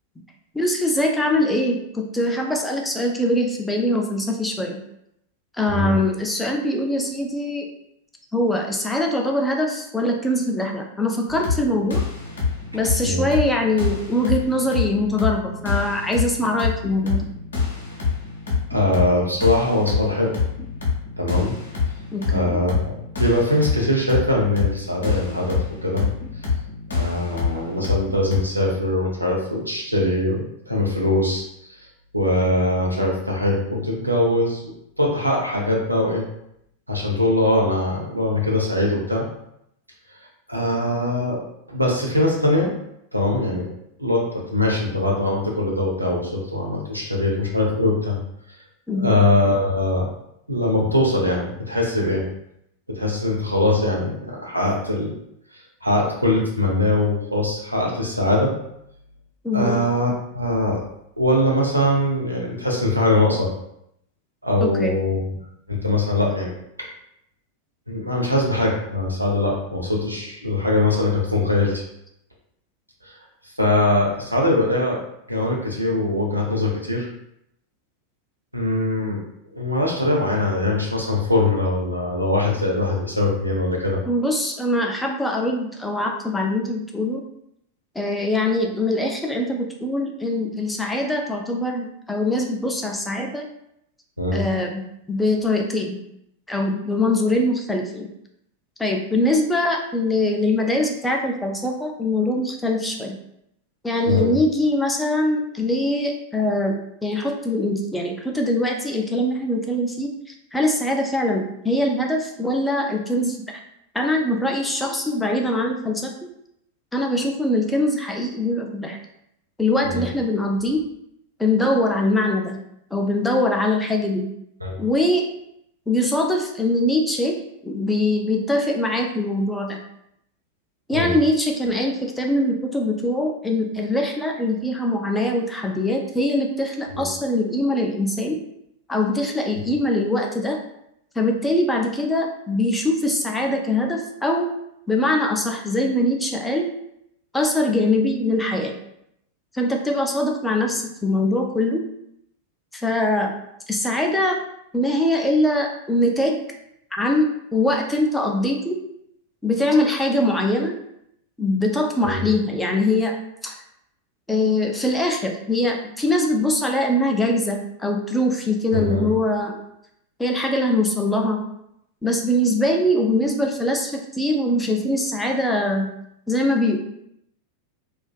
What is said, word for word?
يوسف، ازيك؟ عامل ايه؟ كنت حابة اسألك سؤال كده جه في بالي، هو فلسفي شوية. أم السؤال بيقول يا سيدي: هو السعادة تعتبر هدف ولا الكنز في الرحلة؟ أنا فكرت في الموضوع، بس شوية مم. يعني وجهة نظري متضاربة، فعايزة أسمع رأيك في الموضوع ده. آه بصراحة هو سؤال حلو. تمام. اوكي. آه بيبقى في ناس كتير شايفة إن السعادة هي الهدف وكده. آه مثلا أنت لازم تسافر ومش عارف وتشتري وتعمل فلوس ومش عارف تحب وتتجوز وتقعد تحقق حاجات بقى وإيه عشان تقول اه أنا لو أنا كده سعيد وبتاع. آه بس في ناس تانية. تمام يعني لو أنت ماشي أنت بعد ما عملت كل ده وبتاع ووصلت وعملت واشتريت ومش عارف إيه وبتاع. مهم. آه لما بتوصل يعني بتحس بإيه؟ بتحس إن أنت خلاص يعني حققت ال... حققت كل اللي تتمناه وخلاص حققت السعادة. مهم. آه آه ولا مثلا يعني بتحس إن في حاجة ناقصة، اوكي. أو أنت مثلا لأ يعني أنا مش حاسس بحاجة، أنا السعادة لأ ما وصلتش لحاجة مثلا كانت في مخيلتي. فالسعادة يبقى ليها جوانب كتير ووجهات نظر كتير. مم، وملهاش طريقة معينة، هي مش مثلا فورمولا ولا لو واحد زائد واحد بيساوي اتنين ولا كده. بص، أنا حابة أرد أو أعقب على اللي أنت بتقوله. آه، يعني من الآخر أنت بتقول إن السعادة تعتبر، أو الناس بتبص على السعادة مم. آه، بطريقتين أو بمنظورين مختلفين. طيب، بالنسبة ل- للمدارس بتاعة الفلسفة الموضوع مختلف شوية. يعني مم. نيجي مثلا ل آه، يعني نحط يعني نحط دلوقتي الكلام اللي احنا بنتكلم فيه: هل السعادة فعلا هي الهدف ولا الكنز في الرحلة؟ أنا من رأيي الشخصي بعيدا عن الفلسفة، أنا بشوف إن الكنز حقيقي بيبقى في الرحلة. الوقت اللي مم. احنا بنقضيه بندور على المعنى ده أو بندور على الحاجة دي. مم. ويصادف إن نيتشه بي- بيتفق معاه في الموضوع ده. يعني مم. نيتشه كان قال في كتاب من الكتب بتوعه إن الرحلة اللي فيها معاناة وتحديات هي اللي بتخلق أصلا القيمة للإنسان، أو بتخلق القيمة للوقت ده. فبالتالي بعد كده بيشوف السعادة كهدف، أو بمعنى أصح زي ما نيتشه قال: أثر جانبي للحياة. فأنت بتبقى صادق مع نفسك في الموضوع كله. فالسعادة ما هي إلا نتاج عن وقت أنت قضيته بتعمل حاجة معينة بتطمح مم. ليها. يعني هي آه، في الآخر هي في ناس بتبص عليها إنها جايزة أو تروفي كده، اللي مم. هو هي الحاجة اللي هنوصل لها. بس بالنسبة لي وبالنسبة لفلاسفة كتير هم شايفين السعادة زي ما بيقولوا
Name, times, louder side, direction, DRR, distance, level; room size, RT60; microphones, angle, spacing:
voice 1, 0.5-4.8 5.6-7.7 8.3-12.0 12.7-17.3 22.1-22.6 48.9-49.2 59.4-59.8 64.6-65.0 84.1-87.2 88.0-93.5 94.3-96.0 96.5-98.1 98.8-103.2 103.8-106.8 107.0-110.1 110.5-113.4 113.9-116.1 116.9-119.0 119.6-120.8 121.4-122.6 122.9-124.3 124.8-125.2 125.9-127.4 127.6-129.8 130.9-138.4 138.9-140.6 141.2-144.5 144.9-146.7 147.3-148.8 149.5-151.8 152.7-153.4 153.7-154.4 154.7-156.4 156.9-158.8 159.4-160.8 161.4-163.2 163.4-163.6 164.3-169.6 170.2-171.4 172.0-175.9 176.3-176.8, left 1 dB, 5° left, 1 dB, 0.4 m, -22 dB
sound 1, 11.3-28.4, left 5 dB, 70° left, 0.7 m, -26 dB
voice 2, 18.7-20.3 21.2-21.6 22.3-22.9 23.2-26.0 26.9-31.7 32.1-34.7 35.0-36.2 36.9-39.3 40.5-41.4 41.7-42.7 43.1-43.7 44.0-48.2 49.0-50.1 50.5-52.2 52.9-55.1 55.5-58.5 59.5-60.8 61.2-63.5 64.4-65.4 65.7-66.5 66.8-66.9 67.9-71.8 73.0-73.2 73.6-75.0 75.3-77.1 78.5-79.2 79.5-84.0 94.2-94.4 104.0-104.3 119.8-120.1 124.6-124.8 130.9-131.2 136.9-137.0 162.0-162.2 168.7-169.1, left 1 dB, 90° right, -1 dB, 0.5 m, -22 dB
2.4 x 2.3 x 2.3 m, 0.76 s
figure-of-eight pair, 90°, 0 cm